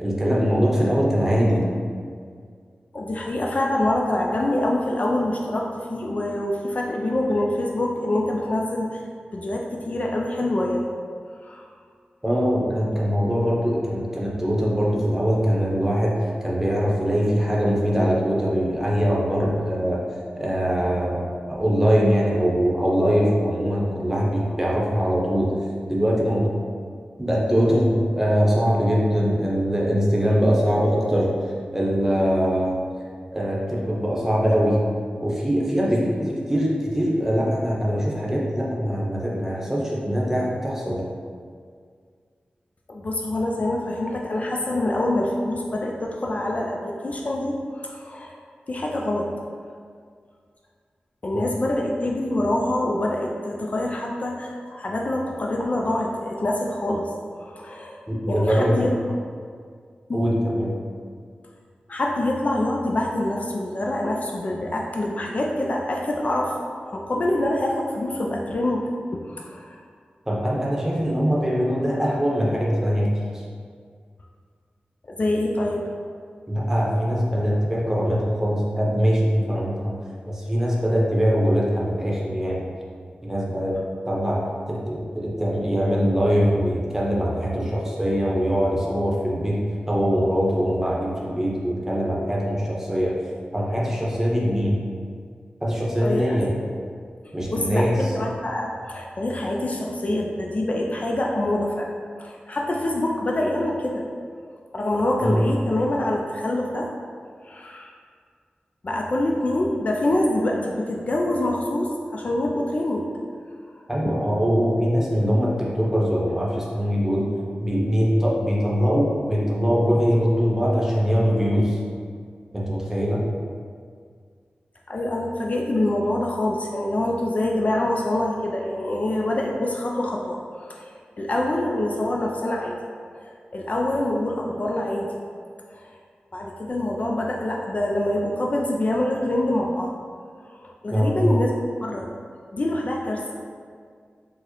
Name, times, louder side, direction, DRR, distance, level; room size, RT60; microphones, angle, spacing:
voice 1, 0.0-1.6 12.2-20.0 20.4-21.2 21.5-25.5 25.9-26.5 27.2-31.3 31.7-32.8 33.3-34.8 35.2-41.0 58.1-58.9 60.1-60.7 70.3-73.1 73.3-73.4 76.5-79.9 80.3-82.7 83.2-83.8 84.1-84.4 84.7-89.6 89.9-93.1 93.5-94.7 95.6-96.5 97.3-98.1 105.2-105.4 113.9-117.2 117.6-121.8 122.5-123.2 140.9-141.2, equal, 10° right, -4 dB, 0.8 m, -22 dB
voice 2, 2.9-9.0 9.3-10.9 11.4-11.6 42.9-48.4 48.7-49.3 51.2-57.1 57.4-58.0 58.3-58.9 60.1-60.3 61.9-66.6 66.9-68.8 69.3-69.8 75.2-75.8 96.0-96.4 97.5-101.9 102.2-104.0 104.7-106.9 107.5-107.9 108.8-113.1 124.9-130.4 130.7-132.7 133.5-135.2 135.7-135.9 136.3-139.9 140.5-141.5 141.8-142.1 142.5-143.2, left 1 dB, 45° left, -1 dB, 0.3 m, -25 dB
4.4 x 2.1 x 3.0 m, 2.1 s
cardioid pair, 55°, 3 cm